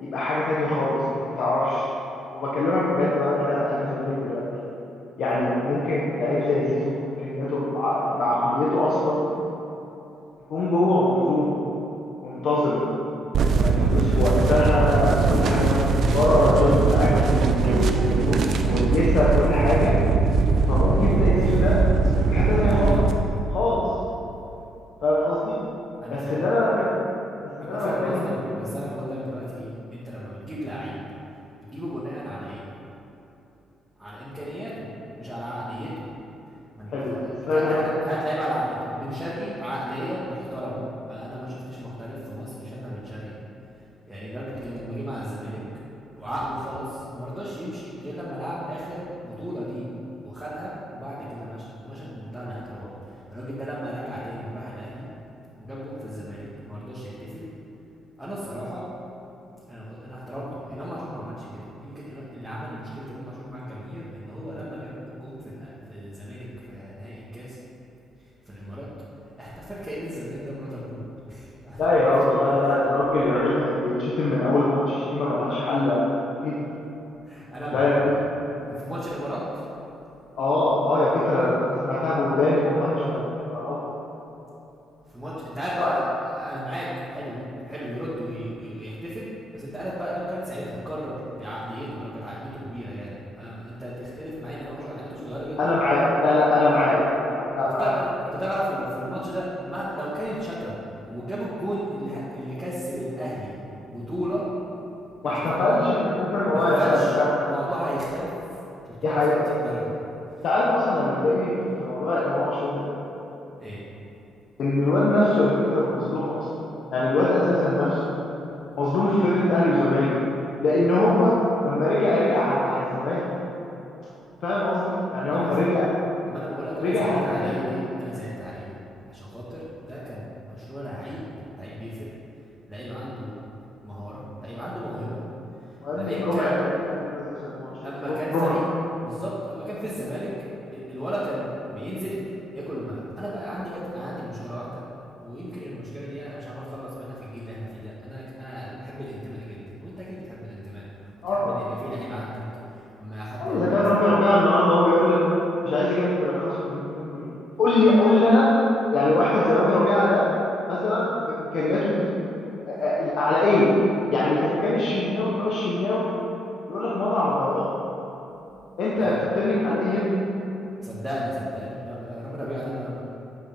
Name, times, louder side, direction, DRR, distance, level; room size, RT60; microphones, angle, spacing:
voice 1, 0.0-1.9 2.3-4.5 5.2-9.2 10.5-11.6 12.2-12.9 13.5-19.9 20.7-21.8 22.3-23.1 23.5-23.8 25.0-25.5 26.1-26.9 27.4-28.5 36.9-37.1 37.5-37.8 71.8-76.6 77.7-78.1 80.4-83.9 85.8-85.9 95.6-97.9 105.2-107.3 109.0-109.5 110.4-112.9 114.6-116.5 116.9-118.1 118.8-120.2 120.6-121.3 121.6-123.3 124.4-125.9 126.8-127.6 135.8-136.7 137.1-138.5 151.2-151.5 153.4-155.2 155.6-157.3 157.6-158.5 158.9-160.2 160.7-162.1 162.6-163.7 164.1-166.0 166.7-167.7 168.8-170.1, left 2 dB, 65° left, -6 dB, 1.2 m, -22 dB
sound 1, 13.3-23.1, right 4 dB, 65° right, 0.6 m, -20 dB
voice 2, 26.0-26.5 27.6-31.0 31.6-32.6 34.0-34.9 35.1-35.9 36.8-43.3 44.1-45.6 46.2-49.9 50.2-55.1 55.6-57.5 58.2-58.9 59.5-67.6 68.5-68.9 69.4-71.0 71.3-72.1 72.7-72.8 77.2-77.9 78.6-79.6 85.1-86.1 86.3-95.7 97.8-103.5 103.9-104.4 105.2-105.8 106.5-108.3 109.0-109.2 109.5-109.9 113.6-113.8 125.3-125.6 126.3-128.8 129.1-131.2 131.5-132.1 132.7-133.4 133.8-135.2 135.7-136.6 137.8-138.6 139.0-140.3 140.7-142.2 142.5-144.8 145.2-150.8 151.3-152.4 152.7-154.1 169.0-169.2 170.8-173.0, equal, 5° right, -9 dB, 1.9 m, -34 dB
8.2 x 5.1 x 5.4 m, 3.0 s
cardioid pair, 90°, 0 cm